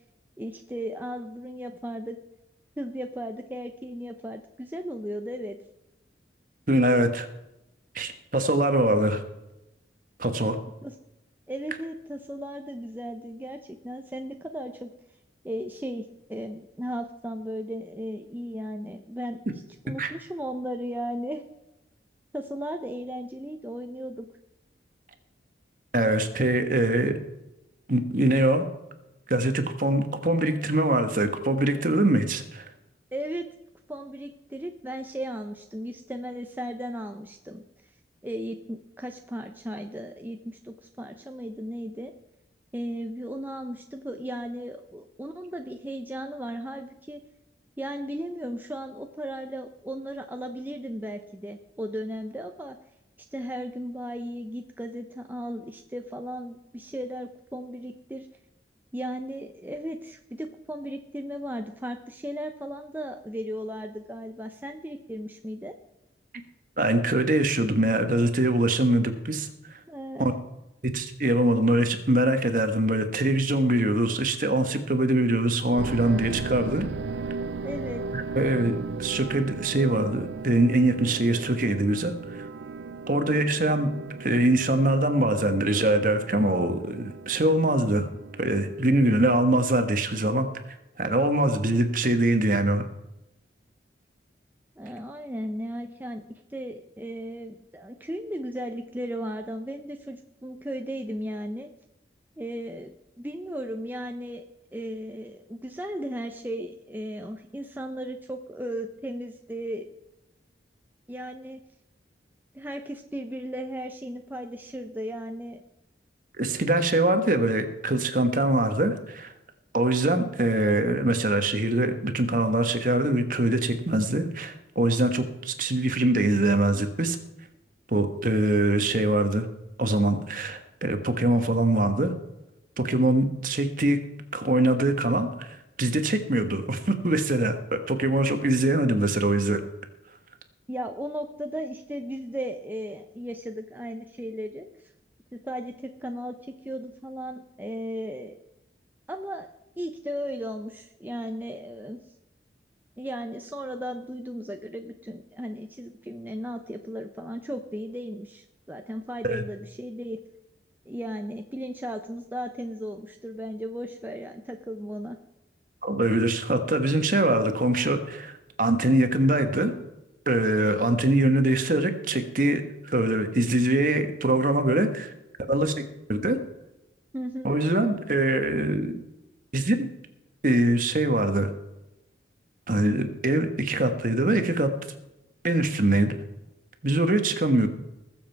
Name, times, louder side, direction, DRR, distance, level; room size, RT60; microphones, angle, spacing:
voice 1, 0.4-2.2 2.8-5.6 10.8-10.9 11.5-14.9 15.4-21.4 22.3-24.3 33.1-33.5 33.9-37.6 38.2-42.1 42.7-47.2 47.8-52.8 53.3-58.3 58.9-65.8 69.9-70.4 77.6-78.0 94.8-101.7 102.4-104.4 104.7-109.9 111.1-111.6 112.5-115.6 140.7-144.7 145.3-148.4 149.1-149.5 149.8-152.0 153.0-160.2 160.9-165.2 177.1-177.5, equal, 10° right, 4 dB, 0.6 m, -36 dB
voice 2, 6.7-7.3 7.9-9.2 10.2-10.6 20.0-20.1 25.9-27.1 27.9-28.6 29.3-32.7 66.8-69.5 70.2-70.3 70.8-76.9 78.1-82.4 83.1-83.9 84.2-88.1 88.4-92.8 116.4-119.3 119.7-127.2 127.9-129.5 129.8-132.1 132.8-134.0 134.3-139.6 159.2-159.4 165.8-168.3 168.6-169.7 170.3-175.1 175.5-175.8 176.1-176.4 177.4-179.0 179.5-179.9 180.4-181.5 182.7-184.7 185.4-186.2 186.8-187.7, right 1 dB, 50° right, 7 dB, 1.4 m, -23 dB
sound 1, 75.7-89.8, right 4 dB, 80° right, 0.4 m, -36 dB
20.5 x 7.4 x 4.6 m, 0.92 s
head